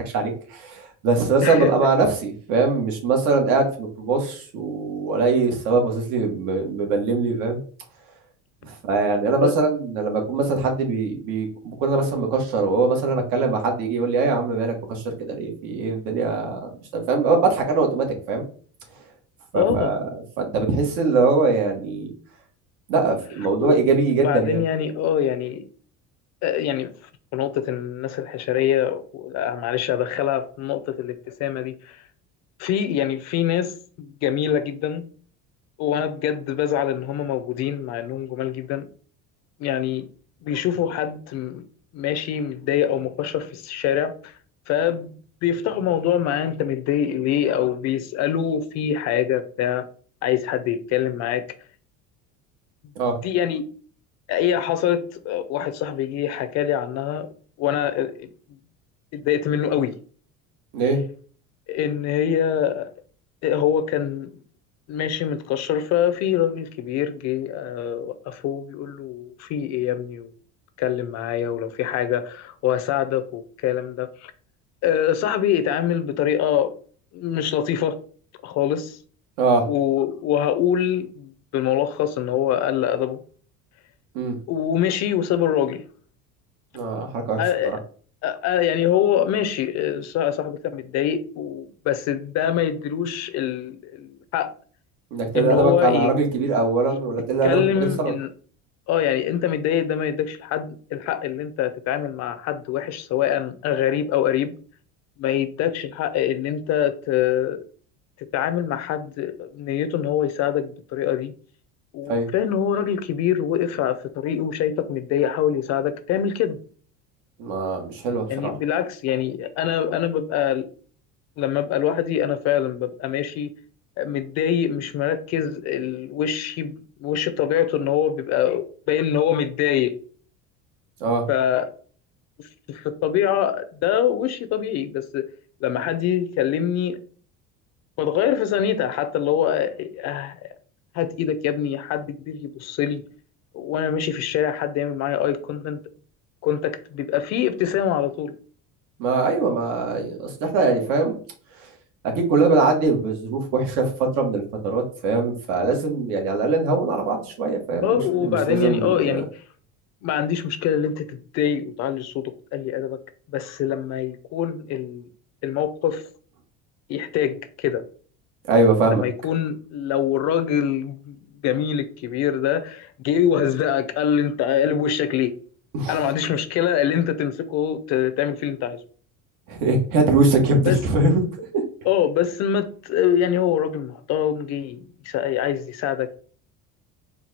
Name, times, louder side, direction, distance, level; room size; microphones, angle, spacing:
voice 1, 0.1-7.6 8.6-18.4 19.5-22.1 22.9-24.6 52.9-53.2 60.7-61.0 79.4-79.6 84.1-84.4 86.7-87.8 95.1-98.1 112.1-112.3 117.4-118.5 131.0-131.2 149.0-151.2 152.0-159.2 168.5-169.0 175.7-176.0 179.5-181.2 181.5-181.6, right 3 dB, 75° right, 1.5 m, -22 dB
voice 2, 1.4-1.7 9.4-9.5 19.5-19.9 23.6-23.8 24.0-25.7 26.4-26.9 27.3-32.0 32.6-35.1 35.8-38.9 39.6-40.1 40.4-41.6 41.9-44.3 44.7-49.9 50.2-51.4 53.2-53.6 54.3-57.3 57.6-58.3 59.1-60.0 61.7-62.9 63.4-64.3 64.9-70.3 70.8-74.3 74.8-76.7 77.1-78.0 78.4-79.0 79.7-83.2 84.5-85.9 87.4-87.8 88.2-94.5 95.3-96.1 96.9-97.0 97.4-98.3 98.9-104.6 105.2-107.6 108.3-111.3 111.9-116.6 118.3-120.7 121.4-123.5 124.0-126.7 127.0-129.9 131.3-131.7 132.4-135.2 135.6-137.0 138.0-140.4 140.9-143.1 143.5-145.8 146.4-148.4 157.8-159.3 160.0-163.0 163.3-165.1 165.4-166.0 166.9-167.8 168.9-175.3 175.9-178.8 180.7-180.8 181.8-186.1, left 10 dB, 50° left, 0.6 m, -24 dB
4.5 x 2.3 x 4.1 m
cardioid pair, 145°, 35 cm